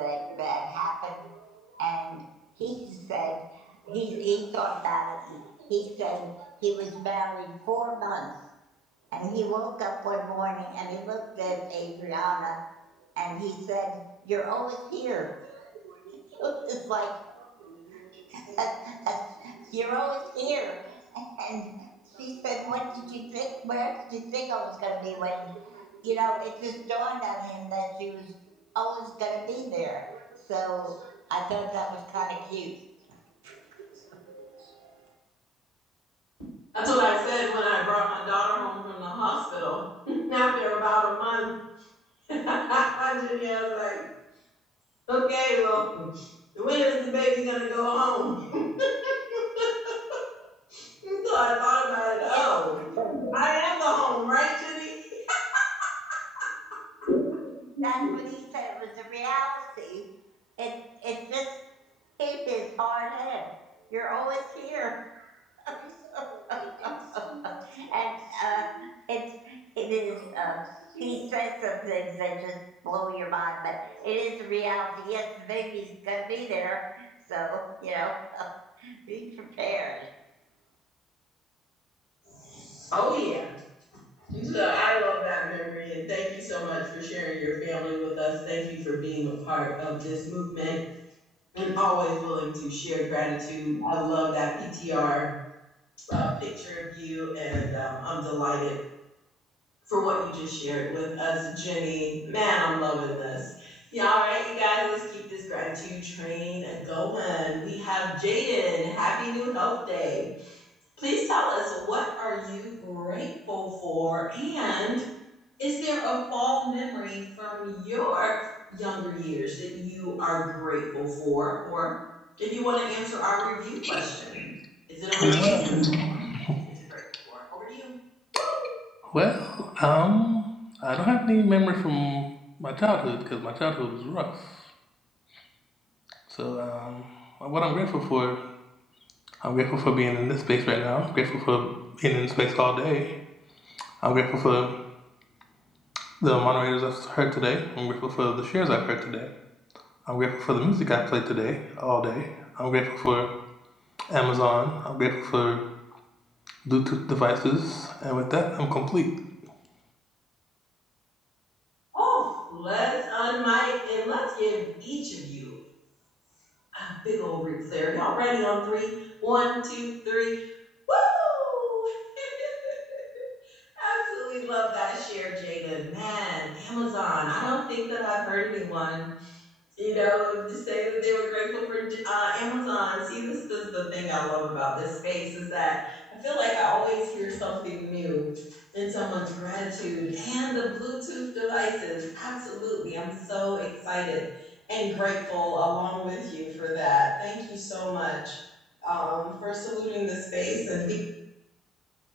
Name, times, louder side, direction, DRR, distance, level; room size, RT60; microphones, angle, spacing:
voice 1, 0.0-2.2 2.6-8.3 9.1-12.6 13.2-14.0 14.2-21.9 22.1-28.3 28.7-32.7 33.1-33.2 33.4-35.1 52.2-52.4 53.0-53.1 57.8-60.0 60.6-61.5 62.2-63.6 63.9-65.3 65.6-72.6 72.8-78.5 78.8-80.1, right 4 dB, 80° right, 1 dB, 0.3 m, -32 dB
voice 2, 36.7-41.5 42.3-44.0 45.1-46.3 46.5-50.2 50.7-58.1 82.3-83.6 84.3-90.8 91.5-95.3 96.1-98.7 99.9-110.6 111.0-115.0 115.6-118.4 118.7-121.9 122.4-124.5 124.9-126.3 126.9-127.0 127.2-127.9 128.3-128.7 161.9-165.6 166.7-170.5 170.9-179.4 179.8-188.3 188.7-198.4 198.8-200.9, left 1 dB, 90° left, -7 dB, 1.2 m, -28 dB
voice 3, 125.1-126.1 126.3-126.6 129.0-130.5 130.8-132.3 132.6-134.7 136.3-138.5 139.4-141.7 142.0-143.2 143.7-144.8 146.0-149.3 150.1-153.3 154.1-155.6 156.6-159.1, left 1 dB, 25° left, 3 dB, 0.4 m, -25 dB
2.7 x 2.5 x 2.4 m, 0.91 s
figure-of-eight pair, 45°, 0 cm